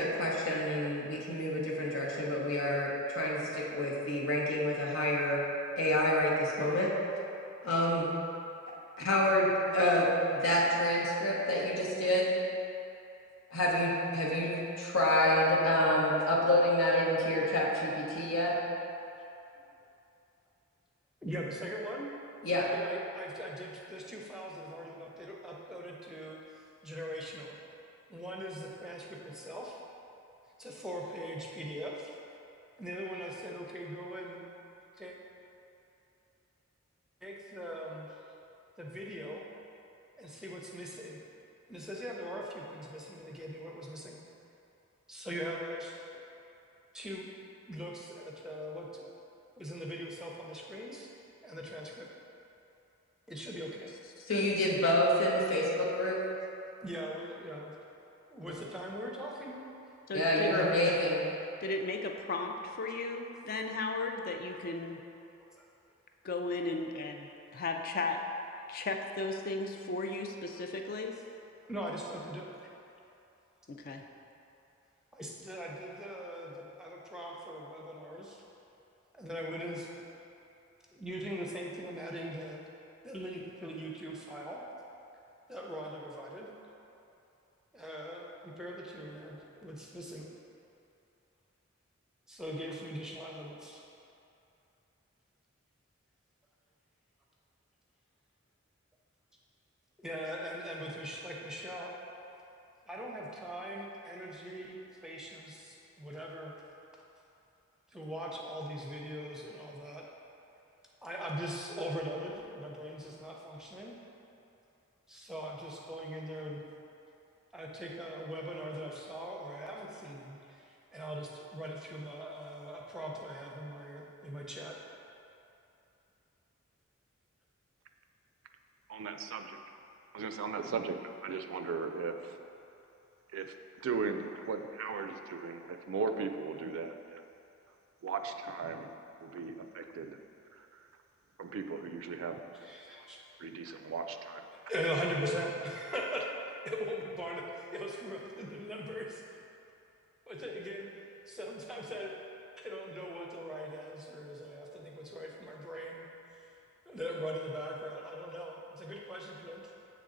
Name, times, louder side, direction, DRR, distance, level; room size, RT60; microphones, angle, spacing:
voice 1, 0.0-5.4 5.8-6.3 6.6-6.9 7.6-8.1 9.0-12.3 13.5-18.6 22.4-22.7 54.3-56.2 60.1-61.2, left 1 dB, 85° left, -3 dB, 1.0 m, -28 dB
voice 2, 21.2-22.1 22.7-27.6 28.1-29.8 30.6-32.1 32.8-34.5 35.0-35.1 37.2-38.1 38.8-39.5 40.2-41.2 41.7-44.2 45.1-46.1 46.9-47.2 47.7-49.0 49.6-51.1 51.4-52.1 53.3-53.9 56.8-57.7 58.3-59.6 60.4-60.8 65.6-65.7 71.6-72.5 75.1-78.4 79.1-79.9 80.9-82.6 83.0-84.6 85.5-86.5 87.7-90.2 92.3-93.8 100.0-101.9 102.8-106.5 107.9-110.1 111.0-114.0 115.1-116.6 117.5-124.7 142.6-143.2 144.5-146.4 146.6-149.2 150.3-152.1 152.6-156.0 156.3-156.5 156.9-159.6, equal, 5° right, -3 dB, 0.6 m, -41 dB
voice 3, 54.2-54.5 60.1-60.5 61.6-65.0 66.2-68.2 68.7-71.2 73.7-74.1, left 3 dB, 45° left, 4 dB, 0.4 m, -36 dB
voice 4, 128.9-129.4 130.1-132.4 133.3-137.2 138.0-138.9 139.2-140.2 140.5-140.8 141.4-142.4 143.4-144.5, right 5 dB, 80° right, 7 dB, 0.4 m, -37 dB
7.5 x 3.3 x 3.8 m, 2.8 s
head